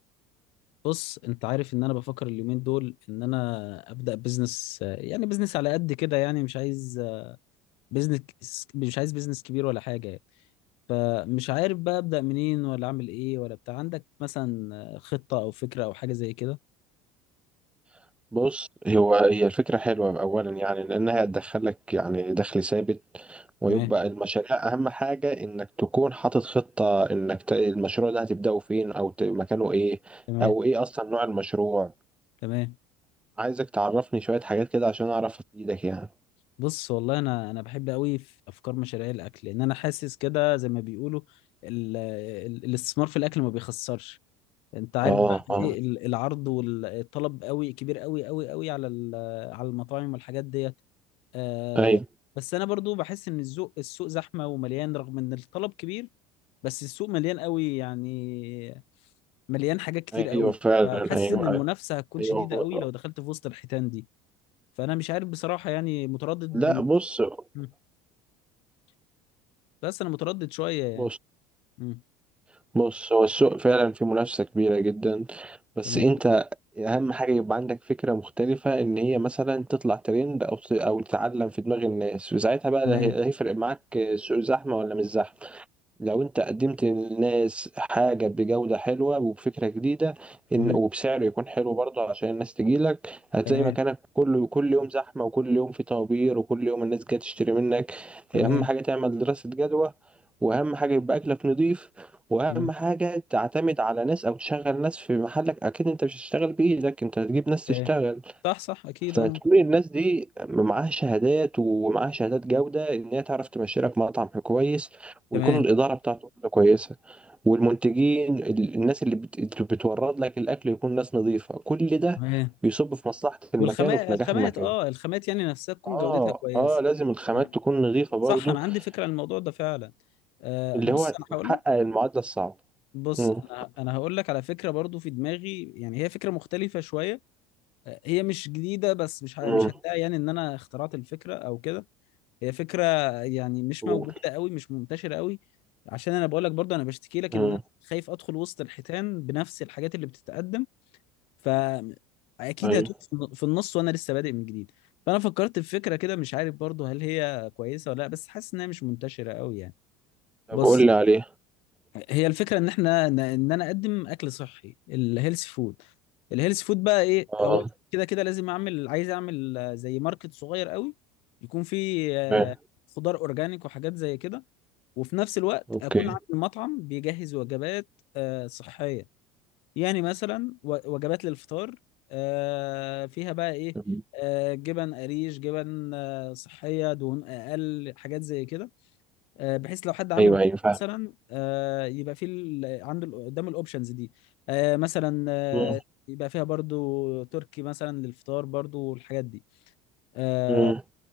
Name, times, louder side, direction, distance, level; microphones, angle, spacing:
voice 1, 0.8-7.4 7.9-10.2 10.9-16.6 23.7-23.9 30.3-30.5 32.4-32.7 36.6-38.3 38.6-41.2 41.6-44.2 44.7-50.7 51.3-52.0 52.5-56.1 56.6-58.8 59.5-60.6 60.8-64.1 64.8-66.8 67.6-67.7 69.8-71.1 71.8-72.0 75.8-76.1 82.8-83.2 90.6-90.8 93.5-93.8 98.3-98.7 102.5-102.7 107.7-107.9 108.4-109.4 115.3-115.6 122.2-122.5 123.6-126.7 127.3-127.5 128.3-129.9 130.4-131.6 132.9-137.2 137.9-141.8 142.4-145.4 145.9-147.6 147.9-150.7 151.4-152.0 152.4-154.7 155.1-159.7 160.5-160.8 161.9-165.9 166.3-167.6 167.9-170.9 171.4-172.5 173.0-174.4 175.0-177.8 178.1-179.0 179.8-181.8 182.1-183.7 184.1-188.7 189.4-190.4 190.8-194.1 194.5-195.8 196.1-199.4 200.1-200.7, left 25 dB, 65° left, 0.6 m, -29 dB
voice 2, 18.3-31.9 33.4-36.1 45.0-45.7 51.7-52.1 60.1-61.6 62.2-62.9 66.5-67.4 71.0-71.2 72.7-76.5 76.8-85.6 86.0-99.9 100.4-108.2 109.1-116.2 116.5-117.2 117.4-122.2 122.6-124.7 125.9-128.6 130.7-131.1 131.4-132.5 133.2-133.4 139.4-139.7 143.8-144.1 147.3-147.6 152.6-152.9 160.5-161.3 167.3-167.6 172.3-172.5 175.7-176.1 183.9-184.0 190.2-190.8 195.5-195.8 200.5-200.8, right 2 dB, 10° right, 0.8 m, -25 dB
supercardioid pair, 90°, 10 cm